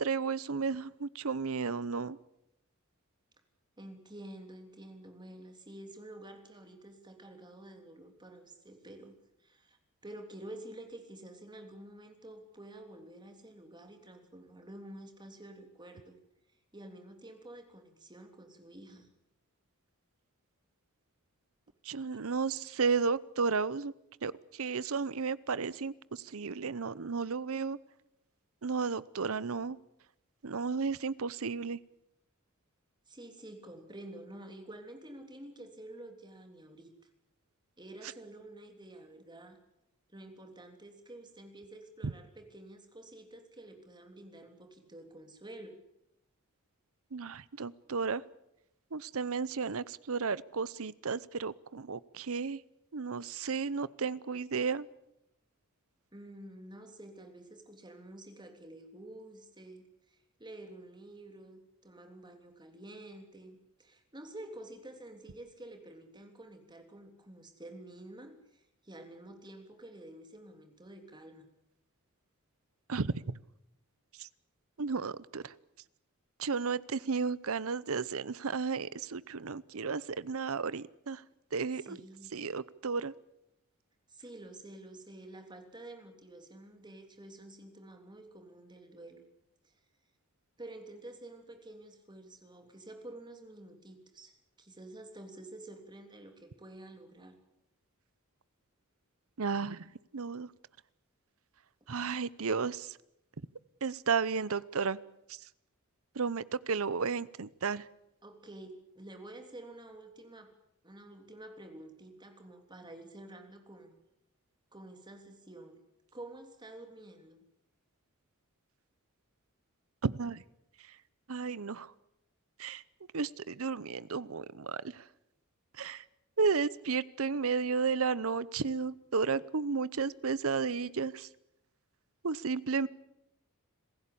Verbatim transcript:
atrevo, eso me da mucho miedo, ¿no? Entiendo, entiendo, Mela. Sí, es un lugar que ahorita está cargado de dolor para usted, pero, pero quiero decirle que quizás en algún momento pueda volver a ese lugar y transformarlo en un espacio de recuerdo y al mismo tiempo de conexión con su hija. Yo no sé, doctora, o- creo que eso a mí me parece imposible, no, no lo veo. No, doctora, no, no es imposible. Sí, sí, comprendo, no, igualmente no tiene que hacerlo ya ni ahorita. Era solo una idea, ¿verdad? Lo importante es que usted empiece a explorar pequeñas cositas que le puedan brindar un poquito de consuelo. Ay, doctora, usted menciona explorar cositas, pero ¿cómo qué? No sé, no tengo idea. Mm, no sé, tal vez escuchar música que le guste, leer un libro, tomar un baño caliente. No sé, cositas sencillas que le permitan conectar con, con usted misma y al mismo tiempo que le den ese momento de calma. Ay, no, doctora. Yo no he tenido ganas de hacer nada de eso. Yo no quiero hacer nada ahorita. Déjeme Sí, así, doctora. sí, lo sé, lo sé. La falta de motivación, de hecho, es un síntoma muy común del duelo. Pero intente hacer un pequeño esfuerzo, aunque sea por unos minutitos. Quizás hasta usted se sorprenda de lo que pueda lograr. Ay, no, doctora. Ay, Dios. Está bien, doctora. Prometo que lo voy a intentar. Ok, le voy a hacer una última, una última preguntita como para ir cerrando con, con esta sesión. ¿Cómo está durmiendo? Ay, ay, no. Yo estoy durmiendo muy mal. Me despierto en medio de la noche, doctora, con muchas pesadillas. O simplemente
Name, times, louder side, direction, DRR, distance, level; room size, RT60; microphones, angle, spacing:
voice 1, 0.0-2.2 21.8-23.9 24.2-27.8 28.6-29.8 30.4-31.8 42.0-42.1 47.1-48.2 48.9-52.6 52.9-54.9 72.9-73.2 74.2-74.3 74.8-75.5 76.4-81.2 81.5-82.0 82.3-83.1 99.4-100.5 101.9-103.0 103.8-105.0 105.3-105.4 106.1-107.8 120.0-120.4 121.3-121.9 122.6-122.8 123.1-125.0 125.8-126.0 126.4-131.3 132.2-132.9, right 5 dB, 70° right, 20 dB, 0.8 m, -33 dB
voice 2, 3.8-9.1 9.4-9.8 10.0-16.2 16.7-19.1 33.1-36.9 37.8-39.6 40.1-45.8 56.1-71.5 81.7-82.4 84.1-89.2 89.6-89.7 90.6-97.4 101.8-101.9 108.2-110.5 110.8-113.9 114.7-115.8 116.1-117.4, right 1 dB, 20° right, 5 dB, 3.3 m, -49 dB
27.5 x 16.0 x 8.6 m, 0.84 s
head